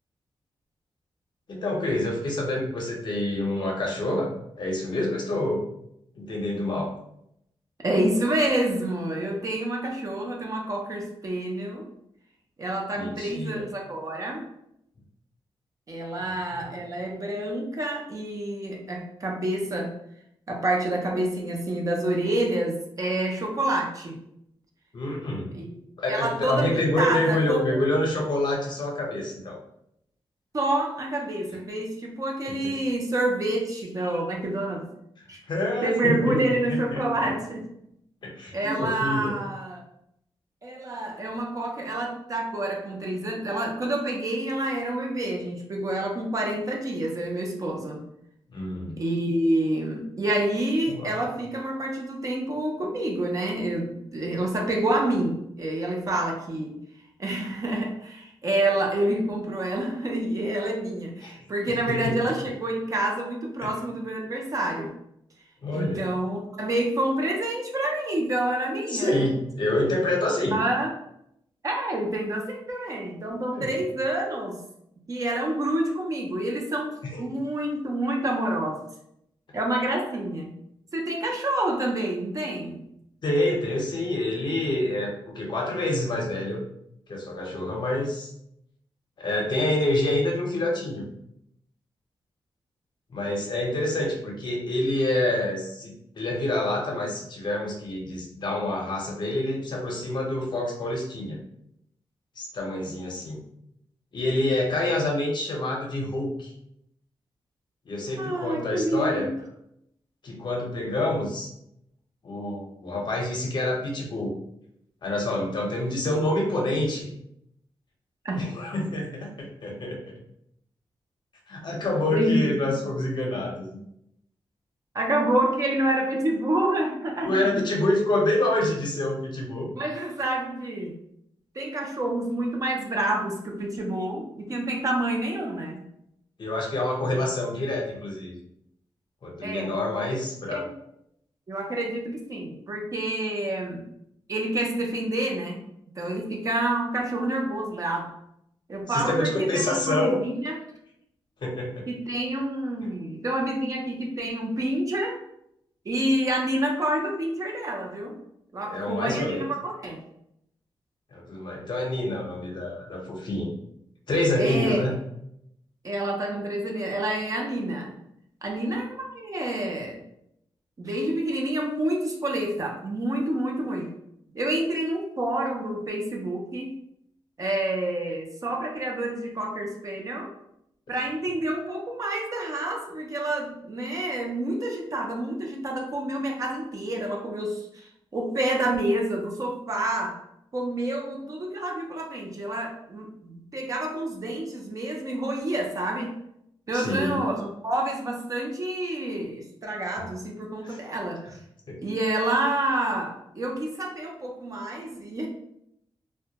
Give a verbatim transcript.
Então, Cris, eu fiquei sabendo que você tem uma cachorra. É isso mesmo? Eu estou entendendo mal. É isso mesmo. Eu tenho uma cachorra, eu tenho uma Cocker Spaniel. Ela tá com três Mentira. anos agora. Ela, ela é branca e a cabeça, a parte da cabecinha assim, das orelhas é chocolate. Uhum. E É, ela é, ela toda mergulhou, pintada, mergulhou, mergulhou no chocolate só a cabeça, então. só a cabeça. Fez tipo aquele sorvete do McDonald's. É, Você mergulha ele no chocolate. que fofinho. Ela Ela é uma cocker, ela tá agora com três anos. Ela, quando eu peguei, ela era um bebê. A gente pegou ela com quarenta dias, eu e meu esposo. Hum. E, e aí ela Uau. fica a maior parte do tempo comigo, né? Eu, ela se apegou a mim. E ela fala que ela, ele comprou ela e ela é minha. Porque, na verdade, ela chegou em casa muito próximo do meu aniversário. Olha, Então, meio que foi um presente pra mim, então era minha. sim, eu interpreto assim. É, eu entendo assim também. Então, são três anos que era um grude comigo. E eles são muito, muito amorosos. É uma gracinha. Você tem cachorro também, não tem? Tem, tem sim. Ele é o quê? Quatro vezes mais velho que a sua cachorra, mas é, tem a energia ainda de um filhotinho. Mas é interessante porque ele é se, ele é vira-lata, mas se tivermos que dis- dar uma raça para ele, ele se aproxima do Fox Paulistinha, esse tamanhozinho assim. E ele é carinhosamente chamado de Hulk. E eu sempre Ai, conto a que história lindo. que quando pegamos, o, o rapaz disse que era Pitbull. Aí nós falamos, então temos de ser um nome imponente. Acabou que Entendi. nós fomos enganados. Acabou que ele não era pitbull, Não era Pitbull e ficou bem longe de ser um Pitbull. mas você sabe que tem cachorros muito mais bravos que o pitbull e que não tem tamanho nenhum, né? E eu acho que é uma correlação direta, inclusive. Quanto É, menor, mais bravo. eu acredito que sim, porque ele quer se defender, né? Então ele fica um cachorro nervoso, bravo. Eu falo Sistema de porque tem uma compensação. vizinha que tem um. Tem uma vizinha aqui que tem um pincher e a Nina corre do pincher dela, viu? Ela É o mais põe e a Nina vai violento. correndo. É o tudo mais. Então é Nina o nome da, da fofinha. Três aninhos, né? É, ela tá com três anos. Ela é a Nina. A Nina é, desde pequenininha, muito espoleta. Muito, muito, muito. Eu entrei num fórum do Facebook é, só para criadores de Cocker Spaniel, para entender um pouco mais da raça, porque ela, né, é muito agitada, muito agitada, comeu minha casa inteira, ela comeu os- o pé da mesa, do sofá, comeu tudo que ela viu pela frente. Ela hum, pegava com os dentes mesmo e roía, sabe? Então, eu Sim. tenho móveis bastante estragados, assim, por conta dela. E ela, eu quis saber um pouco mais e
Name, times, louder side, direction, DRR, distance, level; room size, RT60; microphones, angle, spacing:
voice 1, 1.5-4.3 4.6-5.6 6.2-7.0 13.0-13.7 16.2-16.7 24.9-25.5 26.0-29.6 32.6-32.7 35.5-37.3 38.2-39.4 48.5-49.0 50.9-51.2 61.2-61.4 61.7-62.2 63.6-63.7 65.6-66.0 68.9-70.6 73.5-73.8 77.0-77.3 83.2-86.6 87.1-88.3 89.2-91.1 93.1-101.4 102.4-103.4 104.1-106.5 107.9-109.3 110.2-111.5 112.2-114.4 115.0-117.1 118.4-120.0 121.5-123.8 127.2-129.7 136.4-138.3 139.2-140.7 148.9-150.2 151.4-151.9 158.6-159.4 161.1-163.5 164.1-165.0 196.7-197.2 200.0-200.1 200.6-200.8 201.7-201.8, left 1 dB, 55° left, 0 dB, 0.6 m, -27 dB
voice 2, 7.8-11.9 12.6-14.5 15.9-19.9 20.5-24.1 25.5-25.7 26.1-27.8 30.5-34.9 35.3-35.4 35.8-37.7 38.5-39.8 40.6-48.0 49.0-56.8 57.2-64.9 65.7-69.3 70.5-70.9 71.6-74.6 75.1-78.8 79.5-80.5 80.9-82.8 108.2-109.3 118.2-118.4 122.1-122.6 124.9-127.6 129.8-130.9 131.5-135.8 137.1-137.2 139.4-139.8 140.5-140.7 141.5-143.9 144.3-145.6 146.0-148.1 148.7-150.6 151.9-155.2 155.9-158.2 158.5-160.0 164.4-165.0 165.8-167.9 168.4-170.0 170.8-173.9 174.3-176.8 177.4-180.3 180.9-190.2 190.5-196.2 196.7-201.4 201.8-205.3, right 1 dB, 35° right, 0 dB, 0.5 m, -28 dB
2.1 x 2.1 x 2.7 m, 0.76 s
wide cardioid pair, 115°, 9 cm